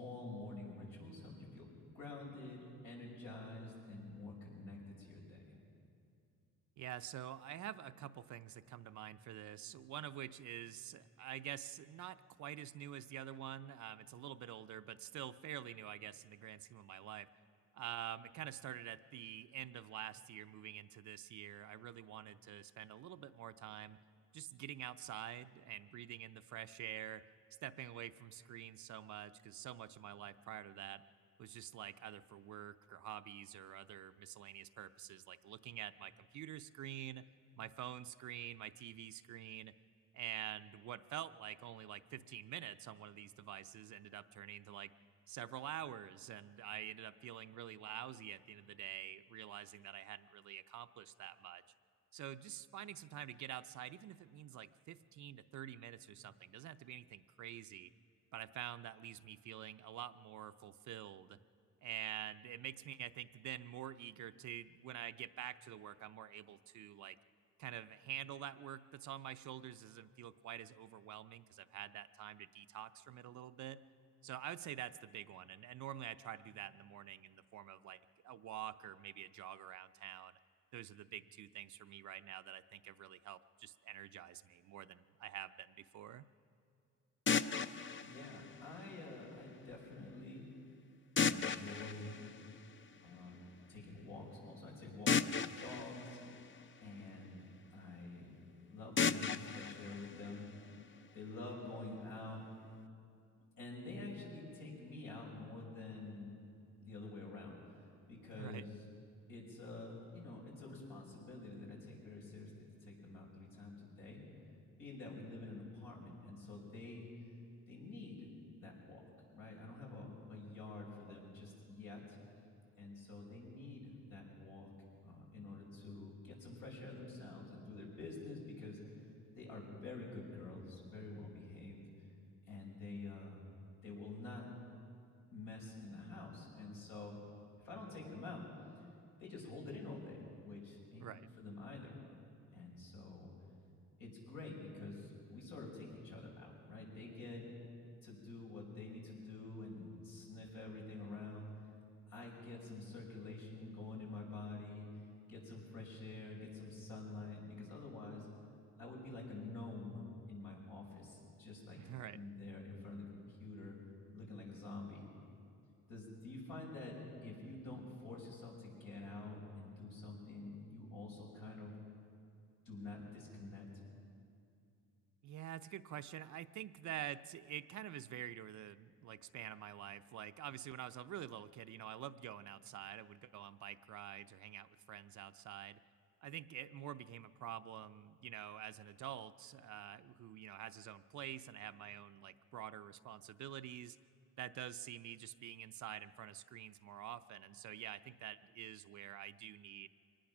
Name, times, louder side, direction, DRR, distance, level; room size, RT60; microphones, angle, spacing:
voice 1, 0.0-5.6 88.0-90.5 91.3-92.2 93.0-93.4 93.7-96.2 96.8-97.4 97.7-98.3 98.7-100.5 100.7-100.8 101.1-102.4 103.6-106.4 106.8-107.6 108.1-108.9 109.3-114.2 114.8-117.1 117.7-118.3 118.6-119.0 119.3-122.2 122.8-124.7 125.0-128.8 129.3-131.8 132.5-133.4 133.8-134.5 135.3-137.2 137.6-138.4 138.7-138.8 139.2-141.1 141.4-142.0 142.5-143.3 144.0-147.4 148.0-151.5 152.1-154.9 155.3-158.3 158.8-160.0 160.3-161.8 162.1-163.7 164.1-165.1 165.9-167.0 167.2-171.7 172.7-173.7, left 2 dB, 85° left, -3 dB, 6.0 m, -49 dB
voice 2, 6.8-17.3 17.7-24.0 24.3-27.2 27.6-31.0 31.4-37.3 37.6-39.7 40.1-44.9 45.3-51.6 52.1-57.9 58.3-61.4 61.8-67.2 67.6-73.8 74.2-80.3 80.7-86.3 108.4-108.7 141.0-141.3 161.8-162.2 175.2-185.8 186.2-194.0 194.4-199.9, right 12 dB, 65° right, 13 dB, 0.6 m, -48 dB
sound 1, 87.3-89.3 91.2-93.1 95.1-97.3 99.0-101.0, left 6 dB, 40° left, 0.6 m, -37 dB
23.5 x 19.0 x 6.1 m, 2.5 s
cardioid pair, 100°, 32 cm